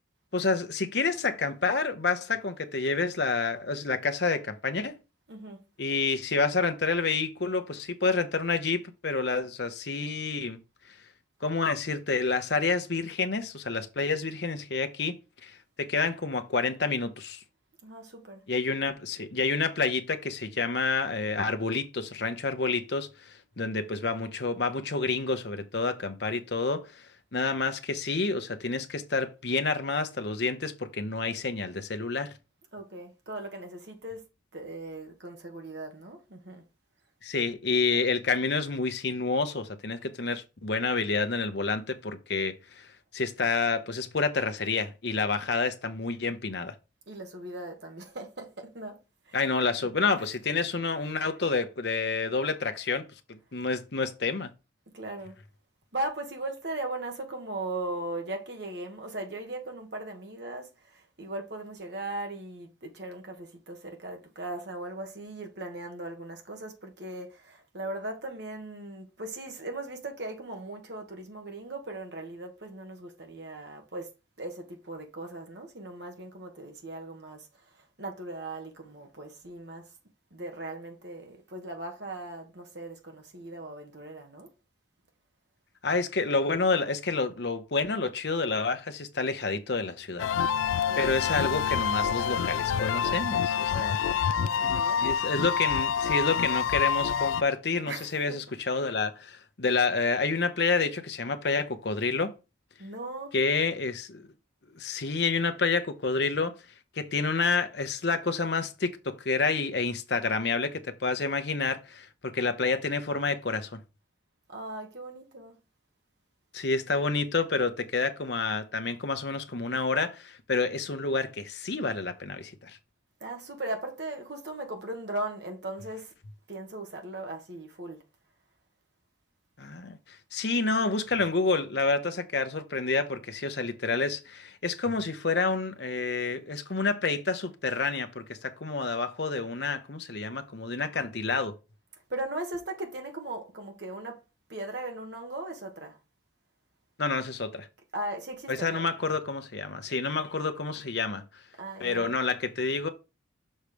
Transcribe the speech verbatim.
Pues as- si quieres acampar, basta con que te lleves la, o sea, la casa de campaña. Ujú. Y si vas a rentar el vehículo, pues sí puedes rentar una Jeep, pero las así, ¿cómo decirte? Las áreas vírgenes, o sea, las playas vírgenes que hay aquí, te quedan como a cuarenta minutos. Ah, súper. Y hay una, sí, y hay una playita que se llama eh, Arbolitos, Rancho Arbolitos, donde pues va mucho, va mucho gringo, sobre todo a acampar y todo. Nada más que sí, o sea, tienes que estar bien armada hasta los dientes porque no hay señal de celular. Ok, todo lo que necesites eh, con seguridad, ¿no? Ujú. Sí, y el camino es muy sinuoso, o sea, tienes que tener buena habilidad en el volante porque si está, pues es pura terracería y la bajada está muy empinada. Y la subida de también, ¿no? Ay, no, la sub, no, pues si tienes uno, un auto de, de doble tracción, pues no es, no es tema. Claro. Va, pues igual estaría buenazo como ya que lleguemos, o sea, yo iría con un par de amigas, igual podemos llegar y echar un cafecito cerca de tu casa o algo así, ir planeando algunas cosas, porque la verdad también, pues sí, hemos visto que hay como mucho turismo gringo, pero en realidad pues no nos gustaría pues ese tipo de cosas, ¿no? Sino más bien como te decía, algo más natural y como pues sí, más de realmente pues la baja, no sé, desconocida o aventurera, ¿no? Ah, es que lo bueno de la- es que lo, lo bueno, lo chido de la Baja sí está alejadito de la ciudad, pero es algo que nomás los locales conocemos, o sea, y es, es lo que sí es lo que no queremos compartir. No sé si habías escuchado de la de la eh, hay una playa de hecho que se llama Playa Cocodrilo, No, que es, sí, hay una playa cocodrilo que tiene una, es la cosa más tiktokera y, e instagrameable que te puedas imaginar, porque la playa tiene forma de corazón. ay, qué bonito. Sí, está bonito, pero te queda como a, también como más o menos como una hora, pero es un lugar que sí vale la pena visitar. Ah, súper. Aparte, justo me compré un dron, entonces pienso usarlo así, full. Ah, sí, no, búscalo en Google. La verdad te vas a quedar sorprendida porque sí, o sea, literal es, es como si fuera un, eh, es como una playita subterránea porque está como debajo de una, ¿cómo se le llama? Como de un acantilado. Pero no es esta que tiene como, como que una piedra en un hongo, es otra. No, no, esa es otra. Ah, sí existe, Esa no me ¿no? acuerdo cómo se llama. Sí, no me acuerdo cómo se llama. Ah, Pero ya. no, la que te digo.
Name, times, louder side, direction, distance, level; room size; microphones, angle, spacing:
voice 1, 0.3-5.0 5.8-10.6 11.4-15.2 15.4-17.4 18.5-27.1 27.3-32.3 37.2-42.9 43.1-46.7 49.3-54.5 85.8-90.3 91.0-102.3 103.3-104.3 104.7-106.6 107.0-113.7 116.5-122.7 129.6-130.0 130.3-141.5 147.0-147.7 148.5-151.2 151.8-152.9, left 4 dB, 60° left, 0.8 m, -29 dB
voice 2, 5.3-5.6 17.8-18.4 32.7-34.2 34.5-36.6 47.1-49.0 49.3-49.5 49.8-50.4 50.9-51.3 54.9-55.4 55.9-74.1 74.4-77.5 78.0-79.8 80.3-84.5 90.9-91.1 93.7-95.1 97.9-98.5 102.8-103.4 114.5-115.6 123.2-126.1 126.5-128.0 142.1-144.2 144.5-146.0 147.9-148.9 151.6-152.1, right 2 dB, 60° right, 1.5 m, -38 dB
sound 1, 90.2-97.4, left 7 dB, 85° left, 0.3 m, -27 dB
6.5 x 3.2 x 5.0 m
head